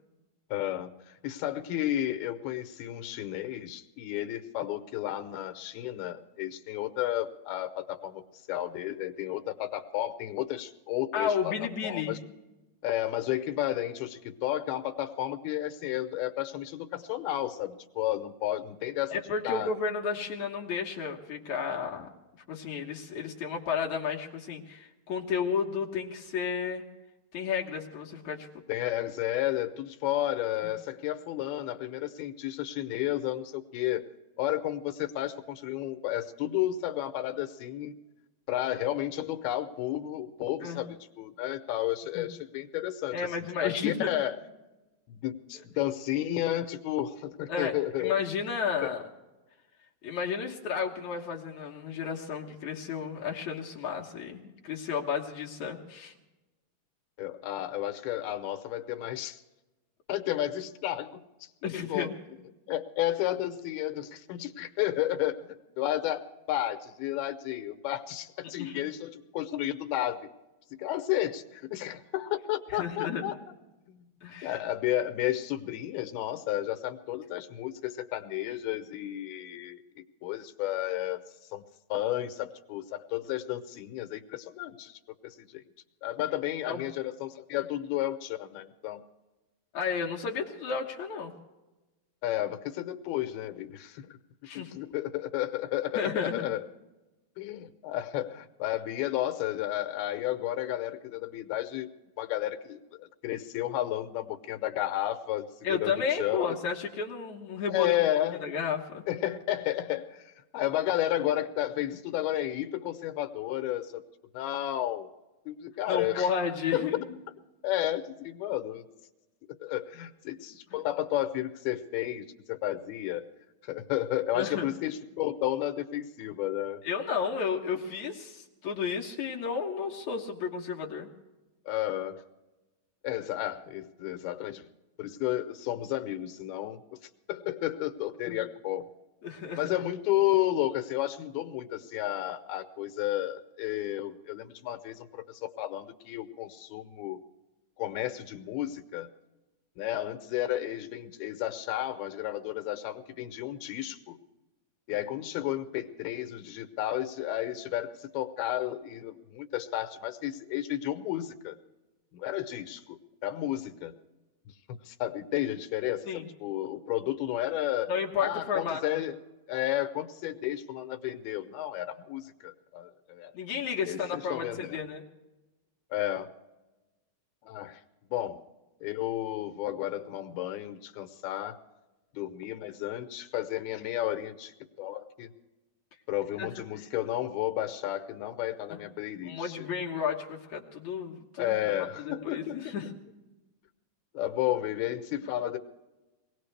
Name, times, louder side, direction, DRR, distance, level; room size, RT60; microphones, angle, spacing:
voice 1, 0.5-8.2 8.5-11.5 11.8-12.2 12.8-19.2 19.4-19.7 28.7-34.0 34.4-37.9 38.5-44.4 45.1-48.2 48.8-48.9 57.2-59.4 60.1-62.1 62.7-70.3 70.8-73.4 73.9-74.1 74.4-81.2 81.5-81.6 81.9-85.6 86.0-89.0 92.2-94.0 94.5-96.6 97.4-101.9 102.2-106.6 107.7-108.5 109.1-114.1 114.3-115.1 115.5-116.3 116.7-116.9 117.6-118.8 119.6-123.3 123.6-126.8 131.7-132.2 133.0-134.7 135.0-136.8 137.3-138.9 139.6-147.2 147.8-149.1 149.8-154.2 154.9-161.6 162.1-164.0 164.9-167.9 168.2-169.2 169.5-173.3 173.9-175.0 175.9-176.3 177.5-177.8 178.1-178.4 178.8-181.6 182.1-184.5 184.8-185.3 186.1-189.7 191.4-192.8 194.1-195.6, left 13 dB, 85° left, 8 dB, 2.8 m, -32 dB
voice 2, 11.1-12.2 19.1-22.1 22.5-26.8 27.3-28.5 40.6-40.8 42.2-42.3 43.1-44.1 47.5-49.1 50.0-56.1 61.6-62.1 68.6-68.8 72.7-73.3 74.2-74.6 86.7-86.8 89.7-91.3 94.4-94.7 95.9-96.5 105.6-107.9 108.4-109.0 115.9-117.1 124.3-124.7 126.8-131.1 138.3-138.4 139.2-139.8 166.1-166.3 167.9-168.8 173.3-175.0 186.4-186.5 188.7-188.8 189.2-191.6 192.0-192.9, left 6 dB, 60° left, -1 dB, 2.3 m, -32 dB
23.5 x 18.0 x 3.3 m, 1.1 s
omnidirectional pair, 4.3 m